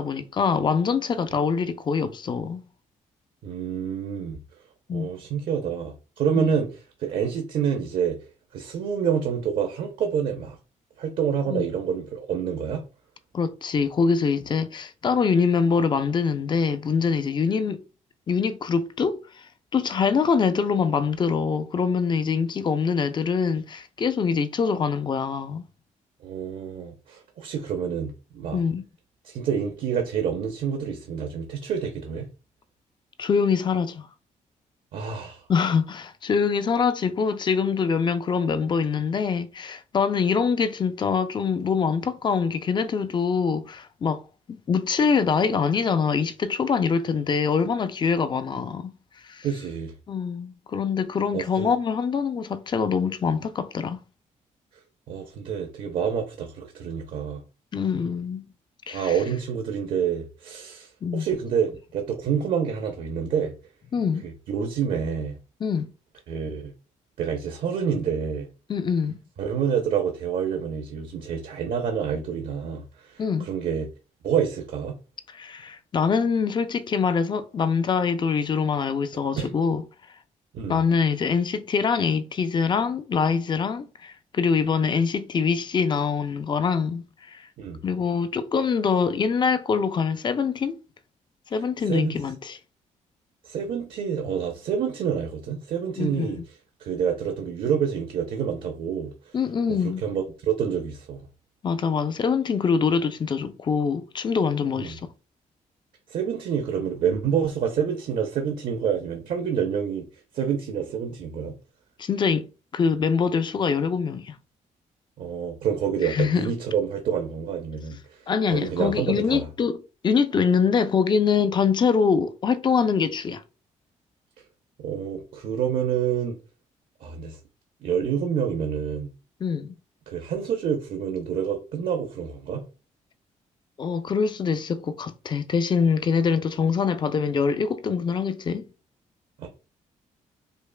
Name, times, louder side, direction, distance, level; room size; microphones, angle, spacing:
voice 1, 0.0-2.6 4.9-5.1 6.3-6.5 11.5-11.7 13.3-17.8 18.3-25.7 28.5-28.9 33.2-34.1 35.5-44.2 44.5-48.9 49.2-49.5 50.1-54.0 57.7-58.5 58.9-59.2 61.0-61.3 63.9-64.3 65.6-65.9 68.7-69.1 73.2-73.5 75.3-79.8 80.7-87.5 87.8-90.8 91.5-92.6 96.0-96.4 99.3-100.0 101.6-105.0 112.0-112.5 112.7-114.4 116.0-116.5 118.3-123.4 129.4-129.7 133.8-138.7, left 6 dB, 35° left, 0.4 m, -24 dB
voice 2, 3.4-4.4 4.9-8.2 8.5-10.6 11.0-12.8 26.2-28.6 29.2-32.3 34.9-35.4 49.4-49.9 51.3-51.7 55.1-57.4 58.9-63.5 64.2-65.4 66.3-66.7 67.2-68.5 69.4-73.9 74.2-75.0 79.4-79.5 80.5-80.8 87.6-87.8 91.9-92.2 93.4-96.4 96.8-99.1 99.8-101.2 104.8-105.0 106.1-110.1 110.3-111.5 115.2-119.5 124.8-126.4 127.0-127.4 127.8-129.1 130.1-132.6 139.4-139.5, right 7 dB, 70° right, 0.7 m, -28 dB
5.1 x 2.4 x 2.2 m
cardioid pair, 105°, 13 cm